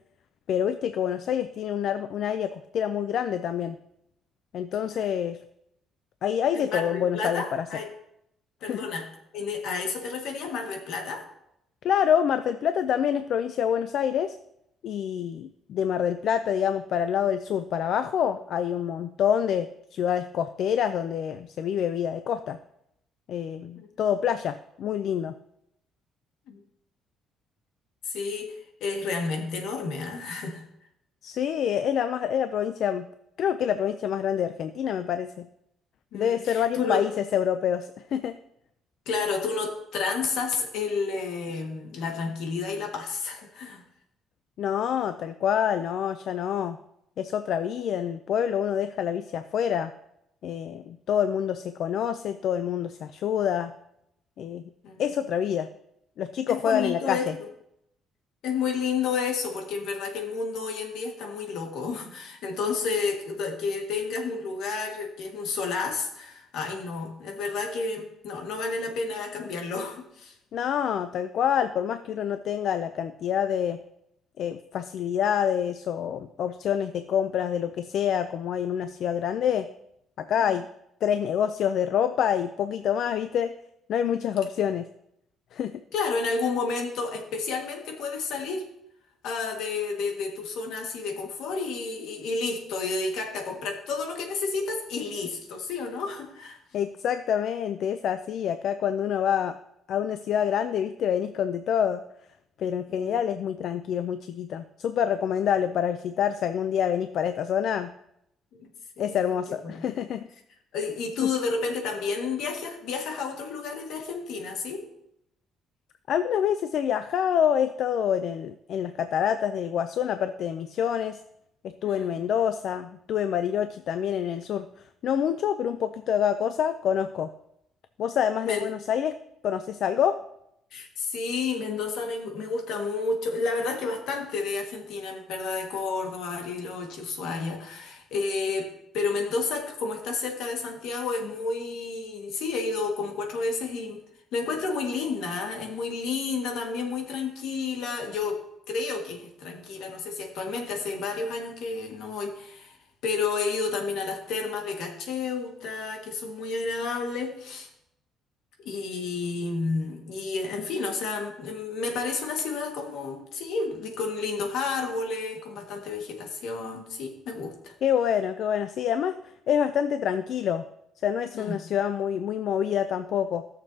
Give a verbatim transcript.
Pero viste que Buenos Aires tiene un, ar- un área costera muy grande también. Entonces, hay, hay de ¿En Mar todo en del Buenos Aires para Plata? Ay, hacer. perdona, ¿en e- ¿a eso te referías, Mar del Plata? Claro, Mar del Plata también es provincia de Buenos Aires y de Mar del Plata, digamos, para el lado del sur, para abajo, hay un montón de ciudades costeras donde se vive vida de costa. Eh, todo playa, muy lindo. Sí, es realmente enorme, ¿ah? Sí, es la más, es la provincia, creo que es la provincia más grande de Argentina, me parece. Debe Mm, ser varios Tú no, países europeos. claro, tú no transas el, eh, la tranquilidad y la paz. No, tal cual, no, ya no. Es otra vida. En el pueblo uno deja la bici afuera. Eh, todo el mundo se conoce, todo el mundo se ayuda. Eh, es otra vida. Los chicos Es juegan en la bonito calle. eso. Es muy lindo eso, porque es verdad que el mundo hoy en día está muy loco. Entonces, que tengas un lugar que es un solaz, ay no, es verdad que no, no vale la pena cambiarlo. No, tal cual, por más que uno no tenga la cantidad de eh, facilidades o opciones de compras de lo que sea como hay en una ciudad grande, acá hay tres negocios de ropa y poquito más, ¿viste? No hay muchas opciones. Claro, en algún momento especialmente puedes salir ah, de, de- de tu zona así de confort y, y- y listo, y dedicarte a comprar todo lo que necesitas y listo, ¿sí o no? Exactamente, es así. Acá cuando uno va a una ciudad grande, viste, venís con de todo. Pero en general es muy tranquilo, es muy chiquita. Súper recomendable para visitar si algún día venís para esta zona. Es Sí, qué hermoso. bueno. Y y tú de repente también viajas, viajas a otros lugares de Argentina, ¿sí? Algunas veces he viajado, he estado en el- en las cataratas de Iguazú, en la parte de Misiones. Estuve en Mendoza, estuve en Bariloche también en el sur. No mucho, pero un poquito de cada cosa conozco. ¿Vos además de Men- Buenos Aires, conocés algo? sí, Mendoza me, me gusta mucho. La verdad que bastante de Argentina, en verdad, de Córdoba, Bariloche, Ushuaia. Eh, pero Mendoza, como está cerca de Santiago, es muy... Sí, he ido como cuatro veces y la encuentro muy linda, ¿eh? Es muy linda, también muy tranquila. Yo creo que es tranquila, no sé si actualmente, hace varios años que no voy. Pero he ido también a las termas de Cacheuta, que son muy agradables. Y, y, en fin, o sea, me parece una ciudad como, sí, con lindos árboles, con bastante vegetación, sí, me gusta. Qué bueno, qué bueno. Sí, además es bastante tranquilo. O sea, no es una Mm. ciudad muy, muy movida tampoco.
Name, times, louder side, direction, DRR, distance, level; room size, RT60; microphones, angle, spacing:
voice 1, 0.5-3.8 4.5-5.4 6.2-7.7 8.6-8.9 11.8-14.4 14.8-22.6 23.3-25.3 31.2-33.1 33.4-35.5 36.1-38.3 44.6-46.8 47.2-49.9 50.4-53.7 54.4-54.6 55.0-55.7 56.2-57.3 70.5-73.8 74.4-79.7 80.2-80.7 81.0-83.5 83.9-84.9 85.5-85.8 96.7-99.6 99.9-102.0 102.6-107.9 109.0-110.3 111.2-111.3 116.1-121.2 121.6-124.7 125.0-127.3 128.0-129.2 129.4-130.2 167.8-169.2 169.5-170.6 171.0-173.4, left 9 dB, 60° left, 10 dB, 0.4 m, -27 dB
voice 2, 6.5-7.9 8.6-9.1 9.3-11.2 23.8-23.9 26.5-26.6 28.0-30.6 36.1-37.1 39.1-43.8 54.8-55.1 56.5-57.3 58.4-70.4 80.4-80.5 84.2-84.3 85.9-88.7 89.2-96.6 102.9-103.2 108.5-108.7 109.0-109.3 109.6-109.9 110.7-114.9 121.8-122.2 128.4-128.7 130.7-144.0 144.3-148.4 148.7-152.8 153.0-157.7 158.6-167.7 171.3-171.6, left 4 dB, 75° left, 3 dB, 1.8 m, -31 dB
17.0 x 6.7 x 2.8 m, 0.80 s
cardioid pair, 155°, 0 cm